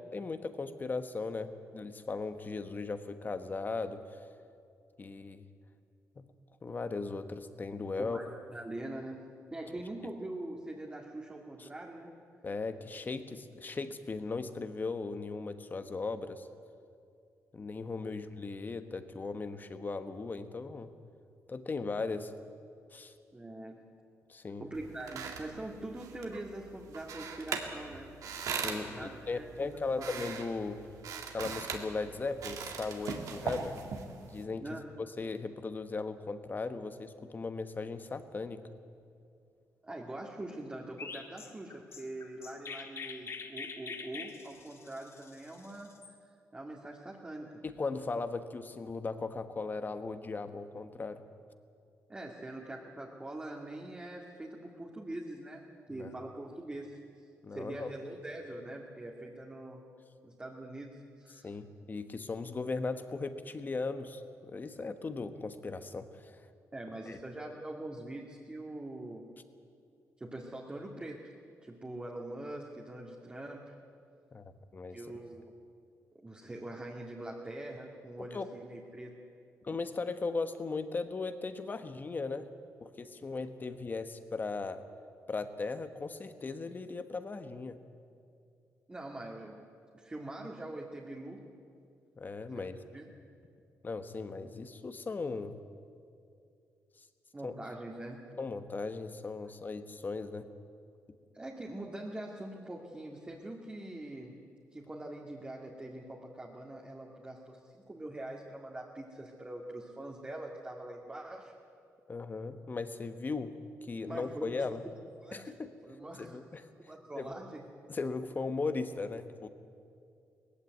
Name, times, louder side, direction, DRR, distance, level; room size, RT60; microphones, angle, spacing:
voice 1, 0.1-4.2 5.0-5.5 6.2-6.3 6.6-8.2 11.6-11.7 12.4-16.5 17.5-20.9 21.5-22.3 22.9-23.1 24.3-24.6 28.6-30.8 31.3-33.8 34.3-34.7 35.0-38.6 47.6-51.2 55.9-56.1 57.4-57.9 61.4-66.4 67.1-67.2 74.3-75.0 78.3-78.5 79.6-82.5 82.8-84.8 85.3-87.8 92.2-92.8 93.8-95.5 97.4-97.5 98.4-100.4 112.1-113.5 113.8-114.8 115.3-115.7 116.3-116.7 117.2-117.3 117.9-119.5, left 3 dB, 35° left, 10 dB, 1.2 m, -37 dB
voice 2, 8.0-9.2 9.5-12.1 18.1-18.2 23.3-23.8 24.6-28.1 28.9-30.1 34.6-34.8 39.8-45.9 46.2-47.6 52.1-55.6 55.9-57.0 57.5-59.8 60.2-61.5 66.7-69.3 70.2-71.3 71.6-73.7 74.9-75.5 76.2-79.2 88.9-89.6 89.9-91.4 92.5-93.1 97.3-98.4 101.3-104.4 104.7-111.5 114.1-114.9 115.2-115.5 115.8-116.4 116.9-117.6, right 1 dB, 20° right, -1 dB, 2.0 m, -43 dB
sound 1, 24.7-34.4, right 6 dB, 80° right, 2.1 m, -41 dB
Chirp tweet, 41.0-46.1, left 5 dB, 50° left, 1.7 m, -45 dB
18.5 x 15.5 x 9.5 m, 2.4 s
cardioid pair, 95°, 6 cm